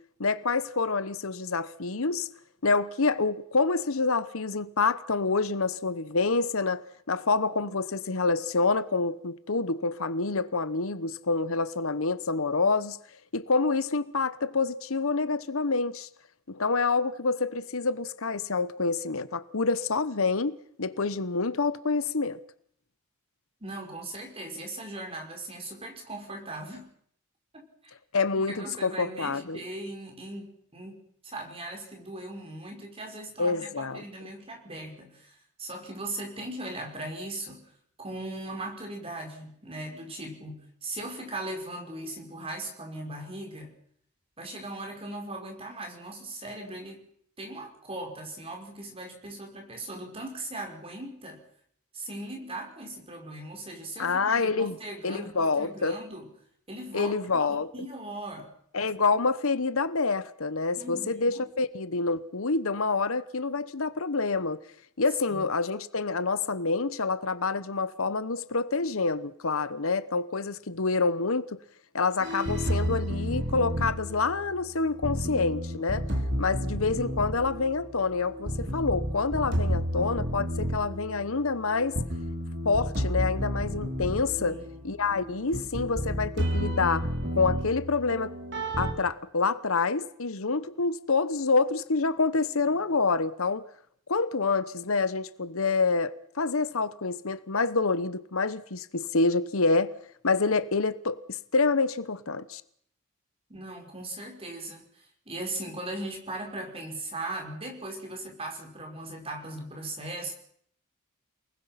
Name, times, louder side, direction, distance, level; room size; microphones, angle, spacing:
voice 1, 0.2-2.3 2.6-6.8 7.1-13.0 13.3-16.1 16.5-22.4 28.1-29.6 33.4-34.0 54.0-54.8 55.0-56.0 56.9-57.7 58.7-64.6 65.0-71.6 71.9-76.0 76.4-82.0 82.6-84.6 84.8-87.1 87.3-88.3 88.8-93.6 94.1-99.9 100.2-102.6, left 4 dB, 70° left, 1.1 m, -27 dB
voice 2, 23.6-26.9 27.5-27.9 28.3-37.7 38.0-43.7 44.4-47.0 47.4-51.4 51.9-56.3 56.7-58.5 60.8-61.5 65.3-65.4 84.4-84.9 103.5-104.8 105.2-110.3, right 1 dB, 25° right, 5.1 m, -39 dB
sound 1, 72.2-88.9, equal, 50° right, 3.7 m, -31 dB
29.0 x 20.0 x 5.9 m
head